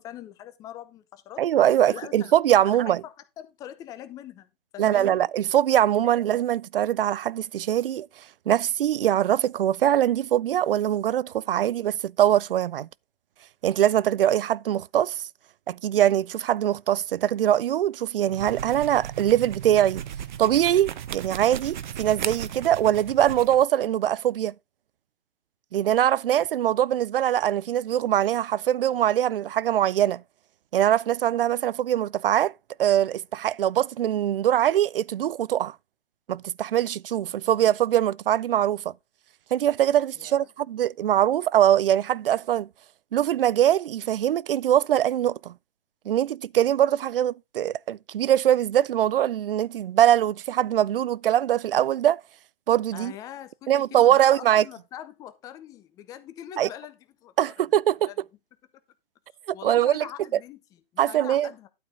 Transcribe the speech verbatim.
فعلًا حاجة اسمها رعب من الحشرات، أيوه، أيوه، أكي وأنا الفوبيا عمومًا. عارفة حتى طريقة العلاج منها، لا، لا، لا، فاهماني؟ لأ، الفوبيا عمومًا لازمًا تتعرض على حد استشاري نفسي يعرّفِك هو فعلًا دي فوبيا والّا مجرد خوف عادي بس اتطوّر شوية معاكِ. يعني أنتِ لازمًا تاخدي رأي حد مختص، أكيد يعني تشوفي حد مختص تاخدي رأيه، تشوفي يعني هل هل أنا الlevel بتاعي طبيعي، يعني عادي في ناس زيي كده، والّا دي بقى الموضوع وصل إنه بقى فوبيا؟ لإن أنا أعرف ناس الموضوع بالنسبة لها لأ، إن في ناس بيغمى عليها حرفيًا بيغمى عليها من حاجة معيّنة، يعني أعرف ناس عندها مثلًا فوبيا مرتفعات آآ استح لو بصِّت من دور عالي تدوخ وتُقع، ما بتستحملش تشوف، الفوبيا فوبيا المرتفعات دي معروفة، فأنتِ محتاجة تاخدي استشارة حد معروف أو يعني حد أصلًا له في المجال يفهّمِك أنتِ واصلة لأنهي نقطة، لإن أنتِ بتتكلمي برضه في حاجات كبيرة شوية بالذات لموضوع إن أنتِ بَلَل وتشوفي حد مبلول والكلام ده في الأول ده، برضه آه دي ياه! إن هي اسكتي الكلمة دي متطوّرة أوي أنا أصلًا معاكِ. نفسها بتوتّرني، بجد كلمة أيوه. بَلَل دي بتوتّرني بجد. ما والله أنا باقول العظيم لِك كده، عقد بنتي، مش حاسة أنا إن هي عقدها.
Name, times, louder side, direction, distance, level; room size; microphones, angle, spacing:
voice 1, 0.0-1.4 1.8-2.4 2.6-4.5 4.7-5.2 5.9-6.1 31.2-31.3 40.2-40.5 52.9-57.5 58.0-58.2 59.5-61.7, left 11 dB, 10° left, 0.6 m, -43 dB
voice 2, 1.4-3.0 4.8-8.1 8.5-12.9 13.6-15.2 15.7-20.0 20.4-24.5 25.7-30.2 30.7-32.5 32.8-35.8 36.3-38.8 39.5-42.7 43.1-45.5 46.1-52.2 52.7-53.1 53.7-54.6 56.6-56.7 57.4-58.1 59.5-60.0 61.0-61.5, right 11 dB, 70° right, 0.4 m, -22 dB
sound 1, 18.3-23.6, right 9 dB, 50° right, 0.9 m, -36 dB
12.0 x 4.5 x 5.1 m
hypercardioid pair, 145°, 30 cm